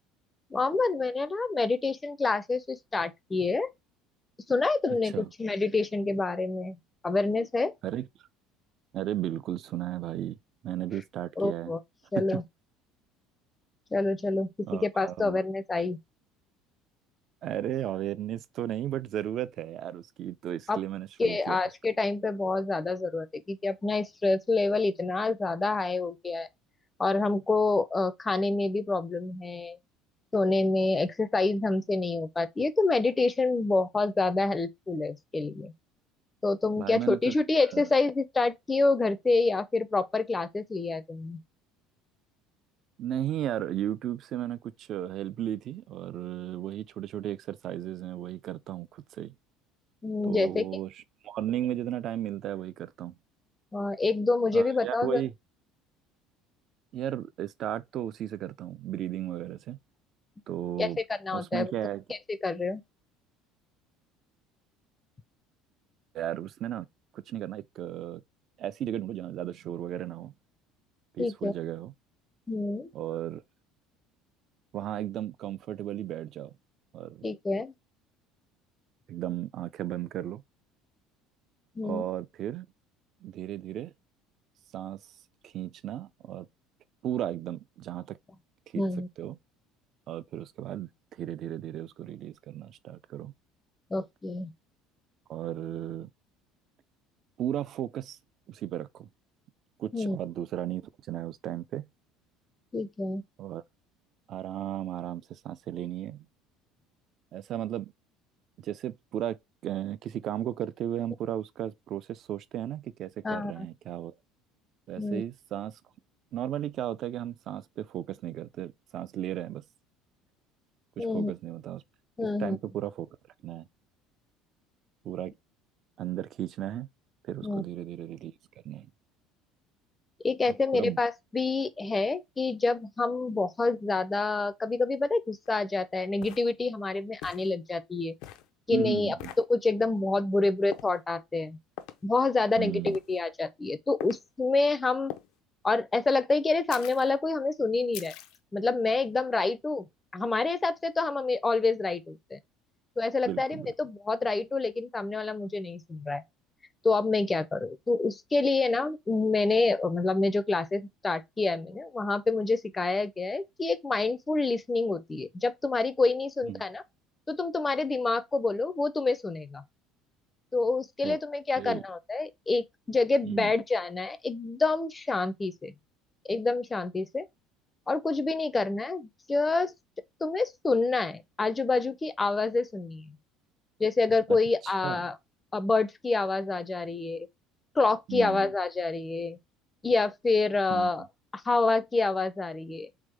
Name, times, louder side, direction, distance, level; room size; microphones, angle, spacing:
voice 1, 0.5-3.7 4.5-6.8 7.0-7.7 11.4-11.8 12.1-12.4 13.9-16.0 20.7-20.8 21.2-26.5 27.0-29.8 30.3-35.7 36.4-41.4 50.0-50.7 53.7-55.2 60.8-61.7 62.1-62.8 71.2-71.5 72.5-72.9 77.2-77.7 81.8-82.0 88.8-89.1 93.9-94.5 99.9-100.2 102.7-103.2 113.2-113.7 115.0-115.2 121.0-121.3 122.2-122.6 127.4-127.6 130.2-138.1 138.7-141.6 142.0-145.1 145.6-148.1 148.5-149.8 150.1-152.4 153.0-156.2 156.8-166.8 167.3-169.6 170.5-175.7 176.2-177.3 177.9-179.7 180.2-183.2 183.8-185.2 185.5-187.3 187.8-189.4 189.8-191.0 191.3-192.9, left 3 dB, 15° left, 0.5 m, -27 dB
voice 2, 8.9-10.4 10.6-11.7 12.2-12.4 14.7-15.4 17.4-21.6 36.8-37.4 37.7-37.9 43.0-49.3 50.3-50.9 51.2-53.2 54.5-55.3 56.9-59.8 60.5-61.0 61.3-62.0 66.1-66.9 67.1-68.2 68.6-70.3 71.1-71.9 72.9-73.4 74.7-76.5 76.9-77.3 79.1-80.4 81.8-82.7 83.2-83.9 84.7-85.0 85.4-86.5 87.0-88.2 88.7-88.8 89.2-89.4 90.1-93.3 95.3-96.1 97.4-98.2 98.5-99.1 99.8-100.8 101.1-101.9 103.4-103.6 104.3-106.3 107.3-107.9 108.6-109.4 109.6-114.1 114.9-115.7 116.3-119.6 121.0-121.8 122.4-123.1 123.4-123.7 125.0-125.3 126.0-126.9 127.2-128.3 128.6-128.9 130.7-131.0 138.7-139.3 142.6-143.0 153.3-153.7 166.5-166.6 171.0-171.2 171.6-171.8 173.2-173.5 184.3-184.4 184.6-185.0 188.1-188.5 190.7-190.9, right 11 dB, 45° right, 0.4 m, -35 dB
sound 1, 135.5-135.6 136.2-136.5 137.2-137.5 138.2-138.5 139.2-139.4 140.7-141.0 141.8-142.0 142.9-143.2 144.0-144.2 145.1-145.3 146.7-147.1 147.9-148.4, left 12 dB, 75° left, 0.5 m, -41 dB
3.6 x 3.5 x 3.3 m
cardioid pair, 140°, 0 cm